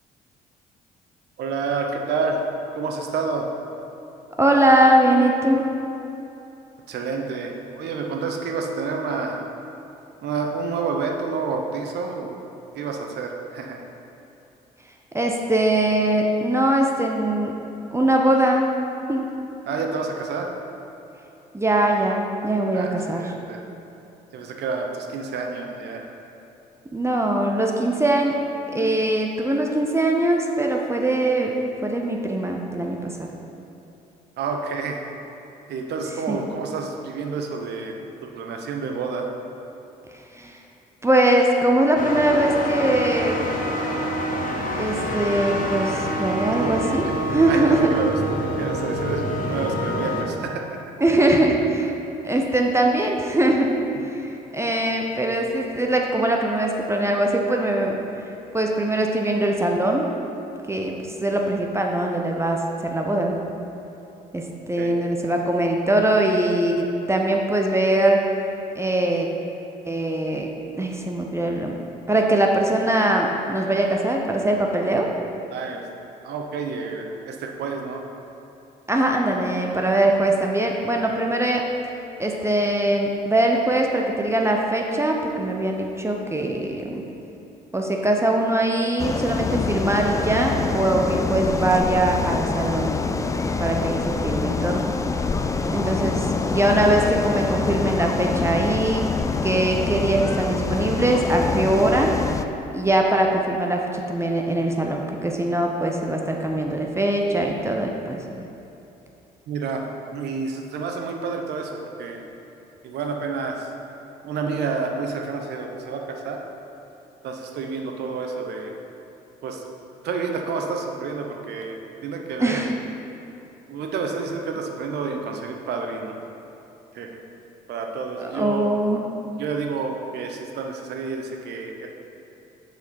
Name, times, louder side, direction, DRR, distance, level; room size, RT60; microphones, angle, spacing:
voice 1, 1.4-2.4 2.7-3.5 6.9-9.4 10.2-12.4 12.7-13.8 19.7-20.5 22.7-23.6 24.3-26.1 34.4-35.0 35.7-37.9 38.2-39.3 46.5-46.7 47.0-47.2 47.5-48.2 48.4-50.8 54.0-54.1 64.8-64.9 75.5-75.8 76.2-78.0 109.5-109.9 110.1-112.2 112.8-113.7 114.2-116.4 117.2-118.7 119.4-119.6 120.0-122.6 123.7-126.2 126.9-127.2 127.7-128.8 129.4-131.9, right 4 dB, 55° right, 3 dB, 0.9 m, -29 dB
voice 2, 4.4-5.7 15.1-17.5 17.9-18.7 19.1-19.3 21.5-23.2 26.9-28.4 28.7-31.6 31.8-33.1 36.3-36.4 40.1-40.6 41.0-43.4 44.8-47.9 51.0-52.0 52.2-53.8 54.0-58.0 58.5-60.1 60.7-63.4 64.3-68.2 68.7-69.3 69.8-71.8 72.1-75.1 78.9-81.6 82.2-87.0 87.7-92.9 93.6-94.8 95.7-99.1 99.4-102.1 102.7-108.5 122.4-122.7 128.2-129.1, right 1 dB, 15° right, 1 dB, 0.8 m, -22 dB
sound 1, 42.0-50.2, equal, 40° left, 1.1 m, -26 dB
sound 2, 89.0-102.4, left 4 dB, 15° left, 0.4 m, -25 dB
6.9 x 6.5 x 4.4 m, 2.9 s
figure-of-eight pair, 45°, 21 cm